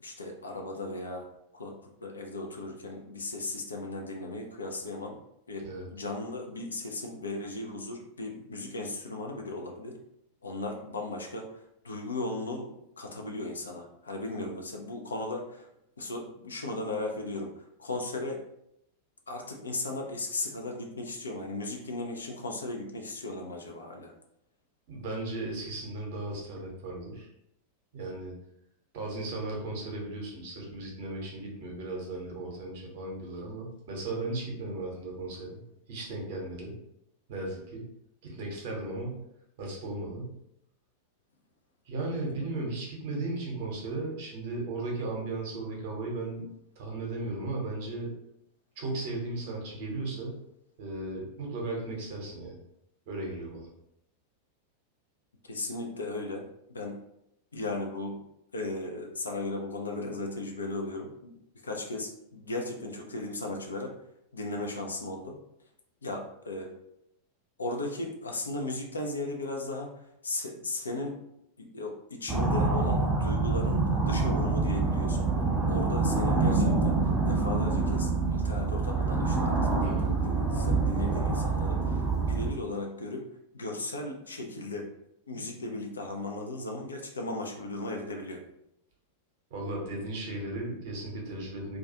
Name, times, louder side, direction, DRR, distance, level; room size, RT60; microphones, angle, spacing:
voice 1, 0.0-1.3 1.5-1.8 2.0-5.2 5.5-10.0 10.4-11.5 11.8-15.7 16.0-17.5 17.8-18.4 19.3-24.1 42.3-42.4 55.5-56.4 56.7-57.0 57.5-58.2 58.5-61.4 61.6-64.0 64.3-65.3 66.0-66.8 67.6-69.9 70.2-71.2 71.7-75.3 75.7-83.3 83.5-84.9 85.3-88.4, left 2 dB, 75° left, 2 dB, 0.4 m, -36 dB
voice 2, 24.9-27.3 27.9-28.3 28.9-35.6 35.9-36.7 37.3-37.9 38.2-39.3 39.6-40.3 41.9-46.5 46.8-48.1 48.8-50.4 50.8-52.5 53.1-53.7 64.6-64.7 79.8-80.1 89.5-91.8, right 2 dB, 50° right, -1 dB, 0.8 m, -36 dB
sound 1, 72.3-82.5, right 3 dB, 10° right, 0.6 m, -26 dB
2.3 x 2.3 x 2.7 m, 0.79 s
figure-of-eight pair, 90°, 0 cm